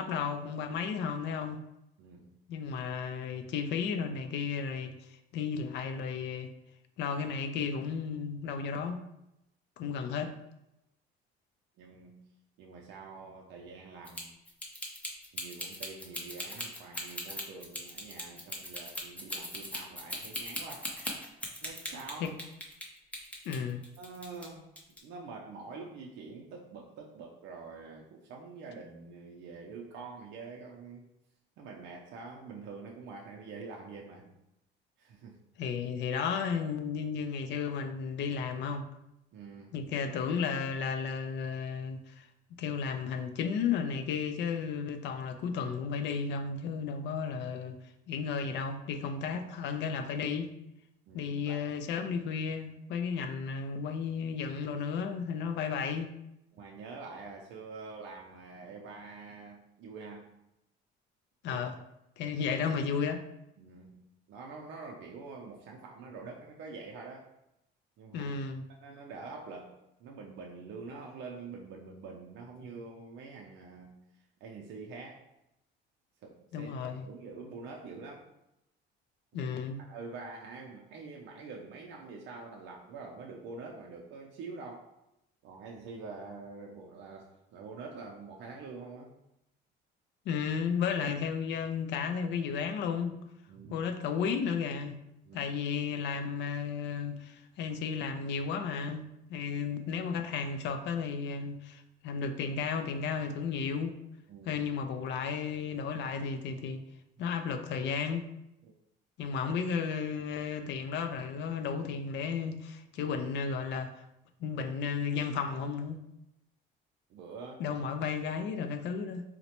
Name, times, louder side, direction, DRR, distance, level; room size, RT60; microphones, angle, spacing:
voice 1, 0.0-1.6 2.5-4.9 5.3-6.5 7.0-9.0 9.8-10.3 22.2-22.3 23.5-23.8 35.6-38.8 39.7-42.3 42.6-47.8 48.1-50.5 51.1-56.1 61.4-61.8 62.2-63.2 68.1-68.6 76.5-77.1 79.3-79.8 90.3-93.1 93.7-95.0 95.3-99.0 99.3-103.9 104.5-106.8 107.2-108.2 109.2-114.0 114.4-116.0 117.6-119.2, left 6 dB, 65° left, 8 dB, 0.4 m, -33 dB
voice 2, 2.0-2.3 11.8-12.2 12.6-14.3 15.3-20.9 21.6-22.3 24.0-24.7 25.0-31.0 31.6-34.3 35.0-35.4 39.3-39.7 51.1-51.6 56.5-60.3 61.4-61.6 63.6-64.0 64.3-67.3 68.0-68.3 68.8-74.0 74.4-75.3 76.2-78.3 79.3-79.5 79.8-84.9 85.4-89.1 93.5-93.8 95.2-95.5 99.4-99.5 104.3-104.6 108.6-108.7 117.1-117.6, right 4 dB, 65° right, 0 dB, 0.5 m, -46 dB
sound 1, 14.0-22.9 23.1-24.5 24.8-25.0, left 1 dB, 5° left, 0.6 m, -39 dB
3.9 x 2.1 x 2.9 m, 0.87 s
cardioid pair, 125°, 20 cm